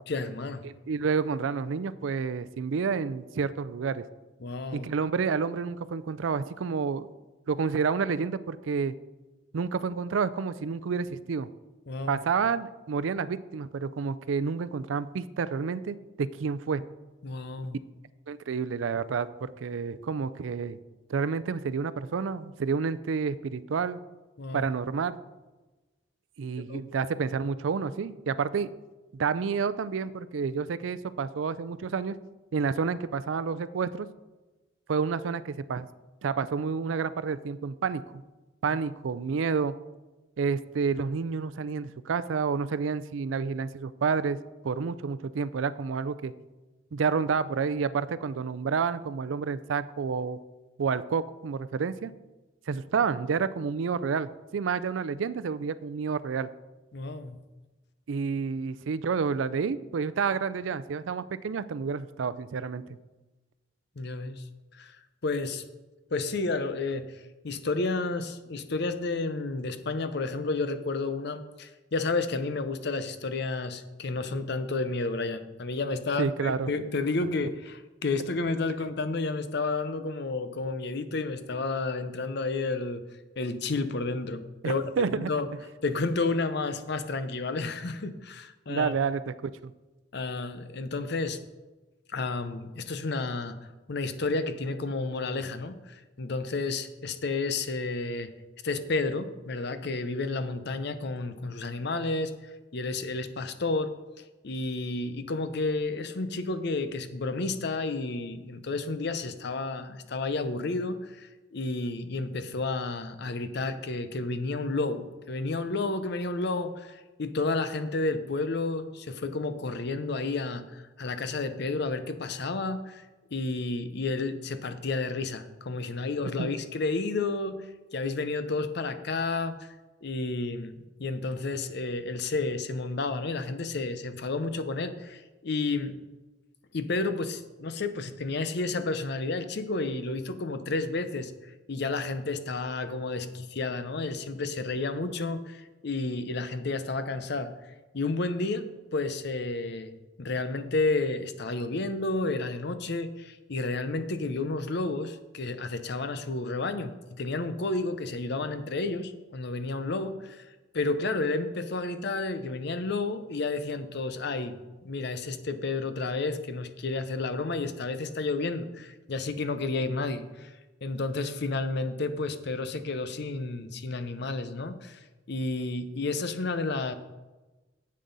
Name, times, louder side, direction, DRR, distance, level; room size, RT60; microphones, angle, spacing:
voice 1, 0.1-0.6 4.4-4.9 11.9-12.2 17.2-17.8 24.4-24.7 26.7-26.8 38.7-38.8 56.9-57.4 64.0-64.4 64.7-65.0 65.2-65.6 66.1-67.1 67.4-83.0 83.4-84.8 85.2-85.5 85.8-88.9 90.1-91.4 92.1-93.6 93.9-98.3 98.6-102.3 102.7-103.9 104.4-123.0 123.3-127.6 127.9-129.7 130.0-135.9 136.7-141.3 141.7-147.5 147.9-149.9 150.2-160.4 160.7-164.5 164.8-170.5 170.8-175.0 175.3-177.0, left 3 dB, 60° left, 11 dB, 0.7 m, -31 dB
voice 2, 0.6-4.0 4.7-7.1 7.5-8.9 9.5-11.5 12.1-16.8 18.3-20.8 21.1-24.0 24.5-25.2 26.4-28.7 29.1-32.1 32.5-34.1 34.9-35.9 36.2-38.0 38.6-39.7 40.4-44.4 44.6-46.3 46.9-50.4 50.8-52.1 52.7-56.5 58.1-62.8 76.2-76.7 84.6-85.3 88.7-89.7 126.4-126.5, right 5 dB, 90° right, 15 dB, 0.4 m, -29 dB
10.0 x 7.6 x 4.0 m, 1.1 s
head